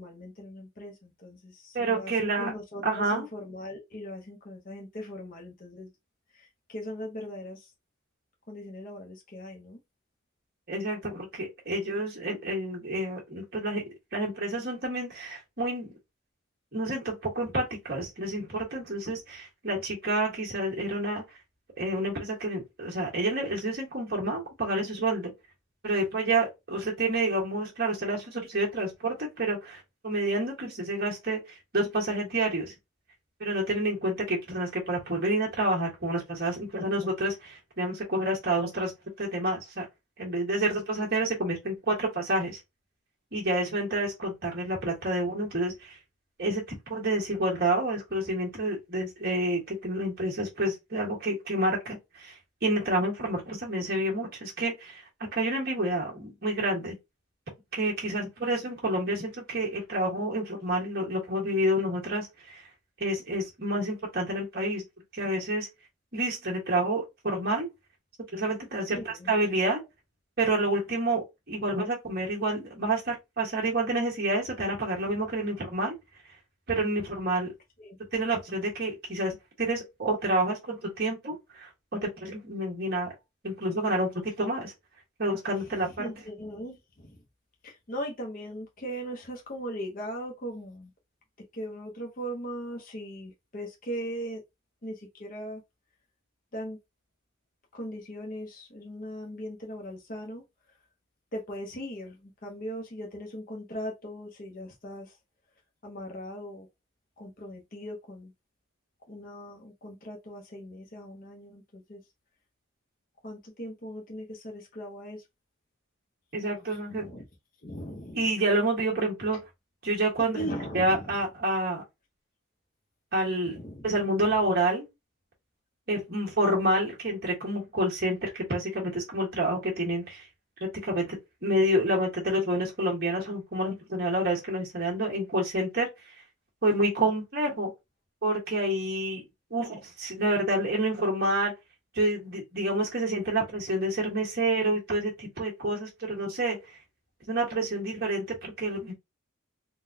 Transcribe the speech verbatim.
normalmente en una empresa, entonces Pero lo que hacen con la, nosotros ajá, informal y lo hacen con esa gente formal, entonces, ¿qué son las verdaderas condiciones laborales que hay, no? exacto, porque ellos, el- el, eh, pues las, las empresas son también muy, no sé, tampoco empáticas, les importa, entonces la chica quizás era una, eh, una empresa que, le- o sea, ella le, ellos se conformaban con pagarle su sueldo, pero de ahí para allá usted tiene, digamos, claro, usted le da su subsidio de transporte, pero promediando que usted se gaste dos pasajes diarios, pero no tienen en cuenta que hay personas que para poder venir a trabajar, como nos pasaba incluso a nosotras, teníamos que coger hasta dos transportes de más, o sea, en vez de hacer dos pasajes diarios se convierte en cuatro pasajes, y ya eso entra a descontarle la plata de uno, entonces ese tipo de desigualdad o desconocimiento de- de- eh, que tienen las empresas, pues es algo que, que marca. Y en el trabajo informal pues también se ve mucho. Es que acá hay una ambigüedad muy grande, que quizás por eso en Colombia siento que el trabajo informal, lo, lo que hemos vivido nosotras, es, es más importante en el país, porque a veces, listo, en el trabajo formal, supuestamente te da cierta Sí, estabilidad, pero a lo último igual vas a comer igual, vas a estar, pasar igual de necesidades o te van a pagar lo mismo que en el informal, pero en el informal sí, tú tienes la opción de que quizás tienes o trabajas con tu tiempo o te puedes imaginar, incluso ganar un poquito más, rebuscándote la parte. ujú. No, y también que no estás como ligado, como de que de una u otra forma, si ves que ni siquiera dan condiciones, es un ambiente laboral sano, te puedes ir. En cambio, si ya tienes un contrato, si ya estás amarrado, comprometido con una, un contrato a seis meses, a un año, entonces, ¿cuánto tiempo uno tiene que estar esclavo a eso? Exacto, no sé. Y ya lo hemos visto, por ejemplo, yo ya cuando entré a, a- a- al, pues al mundo laboral, eh, mm, formal, que entré como call center, que básicamente es como el trabajo que tienen prácticamente medio, la mitad de los jóvenes colombianos, son como las oportunidades laborales que nos están dando en call center. Fue muy complejo, porque ahí, uf, sí, la verdad, en lo informal, yo, di- digamos que se siente la presión de ser mesero y todo ese tipo de cosas, pero no sé, es una presión diferente porque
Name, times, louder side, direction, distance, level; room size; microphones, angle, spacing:
voice 1, 0.0-5.9 6.3-7.7 8.5-9.8 68.9-69.3 77.8-78.0 86.0-87.2 87.6-90.9 91.5-94.4 94.8-95.6 96.5-96.8 97.7-100.4 101.3-105.2 105.8-106.7 107.2-108.3 109.1-112.0 113.2-115.2 116.7-117.3 117.6-118.2 120.3-121.2 123.5-123.9, equal, 40° left, 0.7 m, -39 dB
voice 2, 1.7-2.5 2.8-3.3 10.7-13.8 14.1-15.9 16.7-21.2 21.8-25.3 25.8-31.4 31.7-32.7 33.4-38.9 39.2-39.9 40.2-42.6 43.3-46.0 46.4-55.0 55.3-57.0 57.7-62.6 63.0-64.8 65.2-65.7 66.1-67.7 68.3-69.8 70.4-75.9 76.7-77.5 78.1-83.1 83.4-84.7 85.2-86.1 116.3-117.1 118.1-119.4 119.8-120.5 120.7-121.8 123.1-123.5 123.8-124.8 125.9-130.2 130.8-131.2 131.4-135.9 136.6-137.7 138.2-141.5 141.9-146.6 147.3-148.9, right 1 dB, 50° right, 1.5 m, -28 dB
3.8 x 2.2 x 2.7 m
head